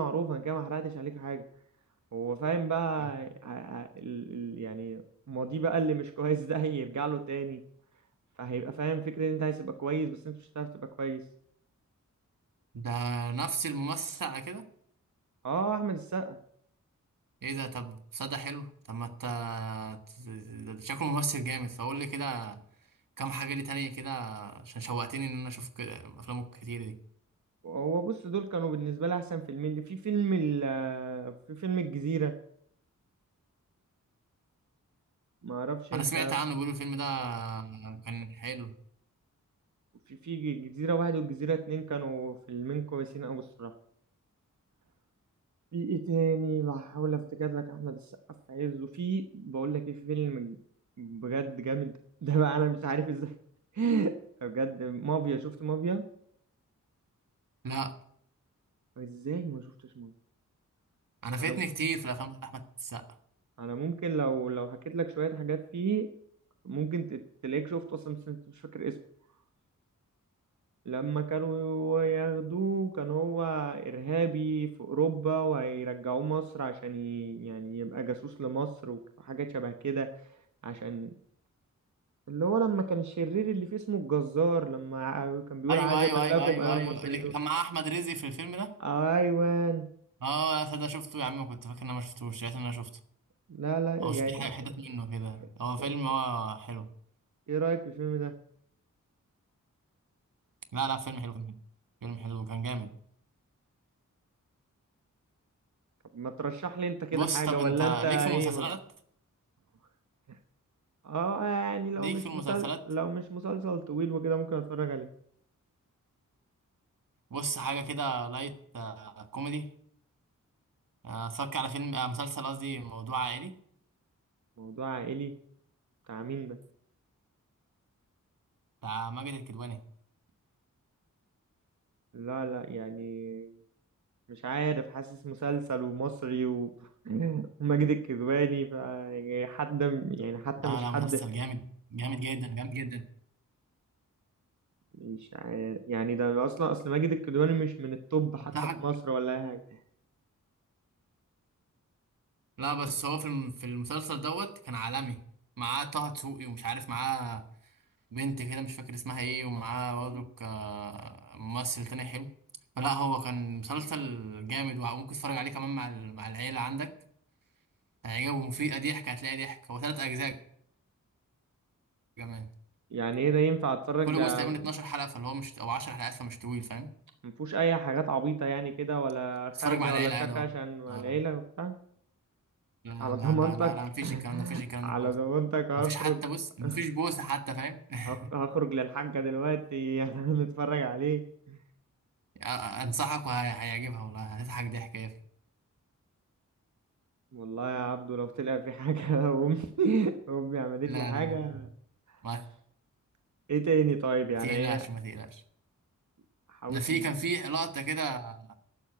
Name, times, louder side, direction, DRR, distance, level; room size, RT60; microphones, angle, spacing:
voice 1, 0.0-1.4 2.1-7.6 8.4-11.2 15.4-16.4 27.6-32.3 35.4-36.4 40.1-43.7 45.7-48.1 48.5-50.6 51.0-51.9 52.2-53.3 53.7-54.1 54.4-56.0 59.0-59.6 60.0-60.1 61.4-61.6 63.6-66.1 66.6-68.4 68.7-68.9 70.9-80.1 80.6-81.1 82.3-87.3 88.8-89.9 93.5-94.5 95.4-95.5 95.8-95.9 97.5-98.3 106.1-108.7 111.0-115.1 124.6-125.3 126.1-126.6 132.1-133.5 134.3-136.7 137.0-141.2 145.0-148.5 148.8-149.6 172.9-174.5 177.2-181.8 183.0-183.7 184.0-186.2 186.6-186.8 188.1-191.2 191.5-191.6 197.3-201.7 203.5-204.8 206.5-206.8, right 6 dB, 60° right, 7 dB, 1.0 m, -31 dB
voice 2, 12.7-14.6 17.4-22.6 23.2-26.9 35.9-38.7 57.6-57.9 61.2-63.0 85.7-88.7 90.2-92.9 94.0-96.9 100.7-101.5 102.0-102.9 107.1-108.8 112.0-112.8 117.3-119.7 121.0-123.5 128.8-129.8 140.6-141.6 141.9-143.0 148.5-148.8 152.6-155.2 155.6-157.4 158.1-162.3 162.8-166.9 168.0-170.3 172.2-172.5 174.1-176.9 179.6-180.4 180.9-181.2 182.8-185.1 185.8-188.3 192.4-195.1 197.7-197.9 200.9-201.6 202.2-202.4 204.4-205.4 206.7-208.6, right 5 dB, 80° right, 8 dB, 1.6 m, -34 dB
11.5 x 7.2 x 9.4 m, 0.65 s
wide cardioid pair, 65°, 32 cm